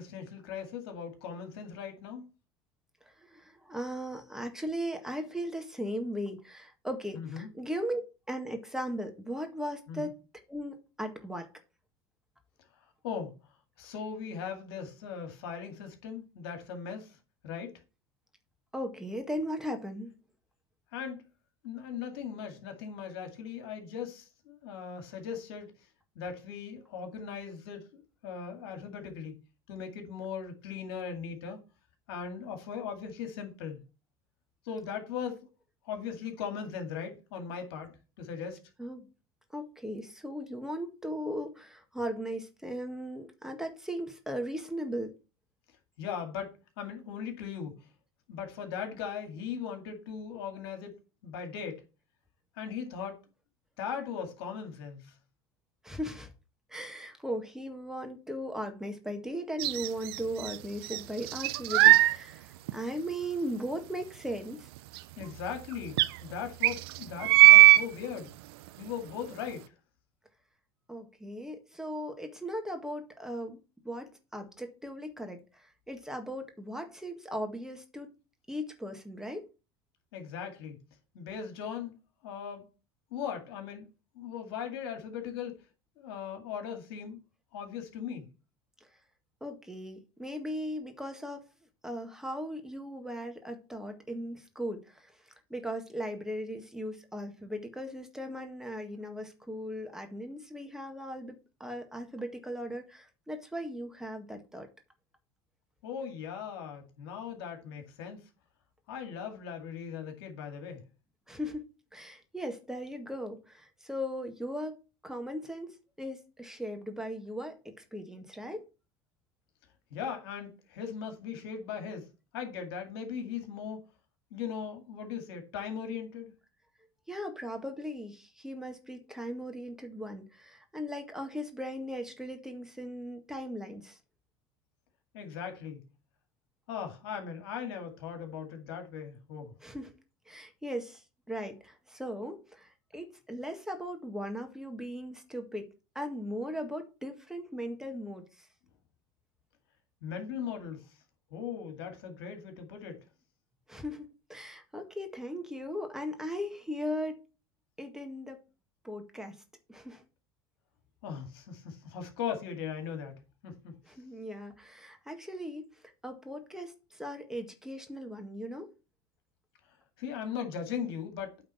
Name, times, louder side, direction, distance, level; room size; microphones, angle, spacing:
voice 1, 0.0-2.2 7.1-7.5 9.9-10.1 13.0-13.3 13.8-17.2 17.4-17.7 20.9-21.2 21.6-25.7 26.2-29.4 29.7-31.6 32.1-33.8 34.7-35.5 35.9-38.6 46.0-47.9 48.3-50.9 51.2-51.8 52.6-53.2 53.8-55.1 65.2-68.3 68.8-69.7 80.1-80.8 81.1-81.9 82.2-82.7 83.1-83.9 84.1-85.6 86.0-87.2 87.5-88.3 105.8-108.3 108.9-110.9 119.9-122.1 122.3-123.8 124.3-126.3 135.1-135.8 136.7-139.6 150.0-150.9 151.3-153.0 161.0-163.2 163.4-163.8 170.0-171.4, left 7 dB, 75° left, 2.2 m, -39 dB
voice 2, 3.2-8.0 8.3-10.2 10.5-11.5 18.7-20.1 38.8-39.1 39.5-45.1 55.8-56.3 56.7-64.7 70.9-73.6 73.8-78.1 78.5-79.4 89.4-91.4 91.8-95.1 95.5-101.3 101.6-104.7 111.3-111.6 111.9-114.8 115.0-118.6 127.1-134.0 139.6-139.9 140.3-141.0 141.3-145.7 145.9-148.2 153.7-157.2 157.8-158.4 158.8-159.3 159.7-160.0 163.9-165.6 166.0-168.7, equal, 5° right, 1.7 m, -38 dB
sound 1, 59.6-60.6 60.8-62.2 62.7-62.8 65.0-65.1 65.2-65.3 66.0-66.1 66.6-67.9, right 18 dB, 75° right, 0.5 m, -19 dB
8.8 x 3.9 x 5.6 m
hypercardioid pair, 90°, 13 cm